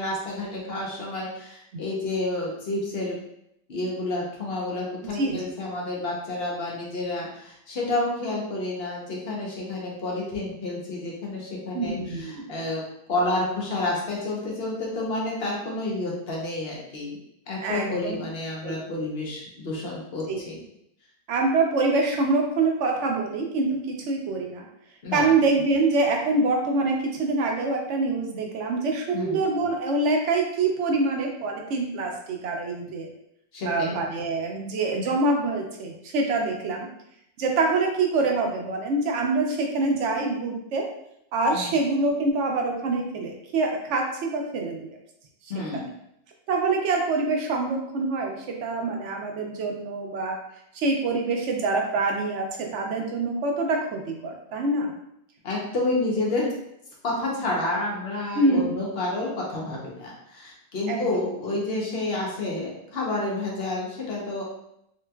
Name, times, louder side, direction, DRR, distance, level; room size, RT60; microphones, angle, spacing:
voice 1, 0.0-3.2 3.7-12.8 13.1-17.2 17.5-20.6 25.0-25.3 29.1-29.4 33.5-34.0 41.5-41.8 45.5-45.8 55.4-56.5 57.0-64.4, left 2 dB, 60° left, -3 dB, 1.0 m, -29 dB
voice 2, 11.7-12.5 17.6-18.2 18.6-18.8 20.3-20.5 21.3-24.7 25.1-33.1 33.6-36.9 37.4-40.9 41.3-45.0 45.7-45.8 46.5-50.4 50.7-54.9 58.3-58.8 60.9-61.2, right 3 dB, 85° right, 2 dB, 0.9 m, -25 dB
3.2 x 2.9 x 2.2 m, 0.78 s
omnidirectional pair, 1.2 m